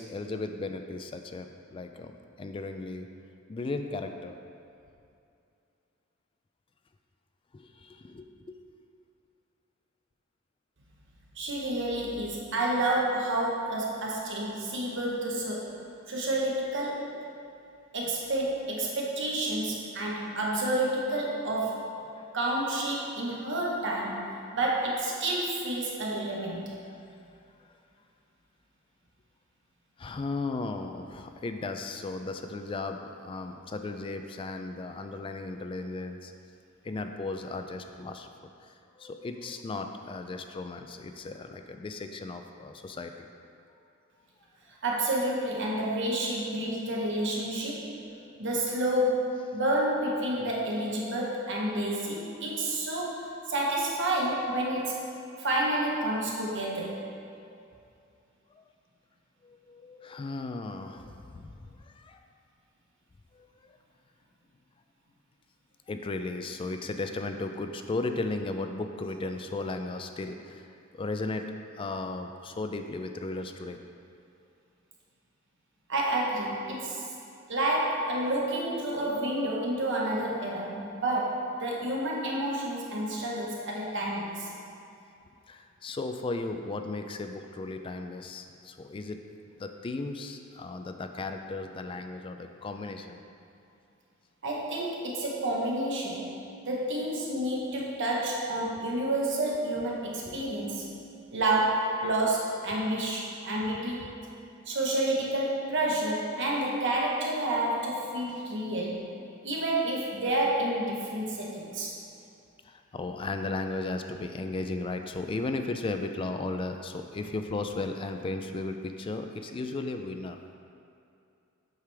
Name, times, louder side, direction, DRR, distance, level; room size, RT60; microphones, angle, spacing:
voice 1, 0.0-2.1 2.4-3.1 3.5-4.4 7.5-8.6 12.0-12.1 22.1-22.3 30.0-36.3 36.8-38.3 39.0-43.1 45.7-45.9 48.0-48.5 58.5-58.6 59.4-62.2 63.3-63.7 65.9-70.7 70.9-71.4 71.8-73.8 85.5-89.2 89.6-93.2 100.3-100.4 112.6-120.4, left 3 dB, 25° left, 6 dB, 0.3 m, -36 dB
voice 2, 11.3-15.7 16.1-17.1 17.9-21.9 22.3-24.2 24.5-26.7 44.8-47.9 48.4-55.1 55.4-57.0 75.9-77.0 77.5-84.5 94.4-96.3 96.6-100.9 101.3-104.1 104.7-109.1 109.4-112.0, right 1 dB, 65° right, -3 dB, 1.1 m, -29 dB
8.0 x 5.0 x 3.4 m, 2.6 s
head